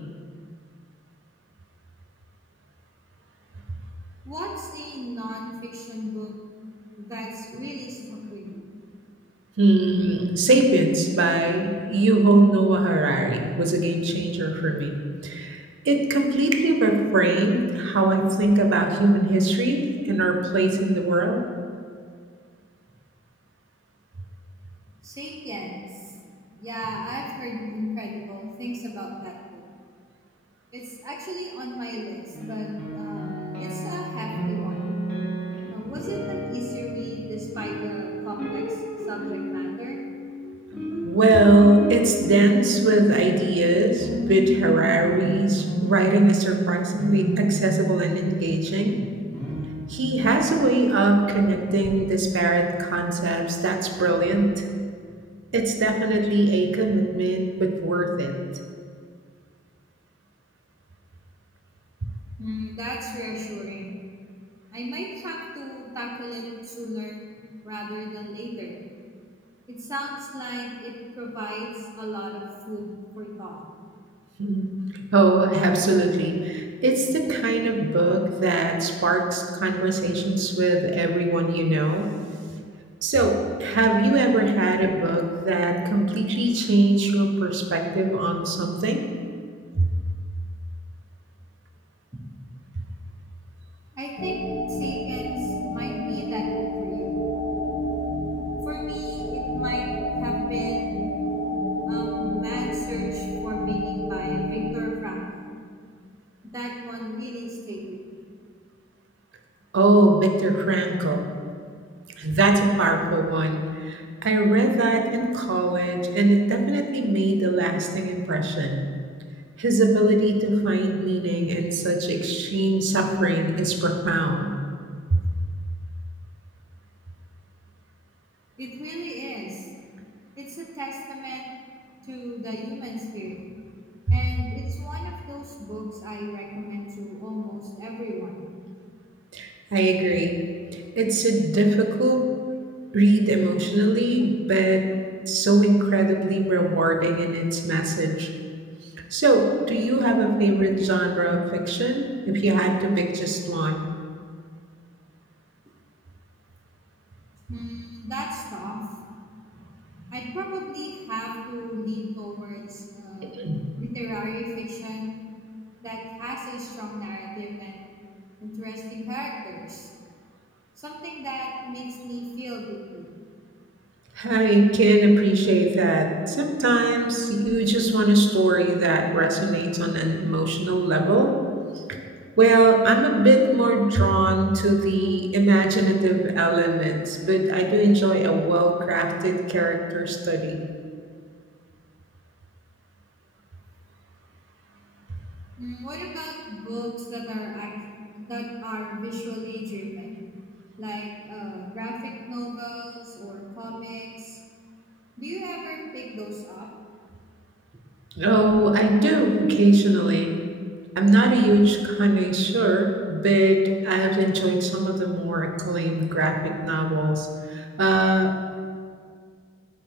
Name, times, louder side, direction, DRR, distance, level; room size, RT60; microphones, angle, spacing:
voice 1, 4.2-6.3 7.0-8.6 25.0-26.2 26.4-29.6 30.7-34.8 35.7-40.0 49.4-49.9 51.7-51.8 53.9-54.0 56.6-56.7 62.4-64.0 64.7-67.2 67.6-68.8 69.7-72.9 73.2-73.6 92.1-92.2 93.9-97.2 98.7-99.9 100.1-101.1 101.9-105.6 106.5-108.2 128.6-129.7 130.4-131.5 132.1-133.5 134.1-138.5 150.5-150.6 157.5-158.8 159.5-163.3 163.8-165.2 165.8-167.8 168.4-169.9 170.8-173.1 195.6-197.7 198.1-200.1 200.8-204.4 205.2-206.7, equal, 15° right, -2 dB, 0.8 m, -35 dB
voice 2, 9.6-15.0 15.2-21.4 41.0-49.0 49.9-54.5 55.5-58.3 74.4-74.7 75.1-82.1 83.0-89.1 89.8-89.9 109.7-111.3 112.2-118.9 119.6-124.5 125.1-125.2 134.1-134.2 139.3-140.4 140.7-142.2 142.9-144.8 145.3-148.3 149.1-153.9 163.4-163.6 174.2-181.3 181.7-181.8 182.4-190.7 208.2-210.3 211.0-213.6 213.8-218.3, right 2 dB, 70° right, 5 dB, 0.6 m, -21 dB
sound 1, 32.3-50.0, right 1 dB, 10° left, 1.3 m, -31 dB
sound 2, 94.2-104.7, left 1 dB, 35° left, 0.5 m, -29 dB
5.6 x 4.7 x 4.4 m, 2.1 s
head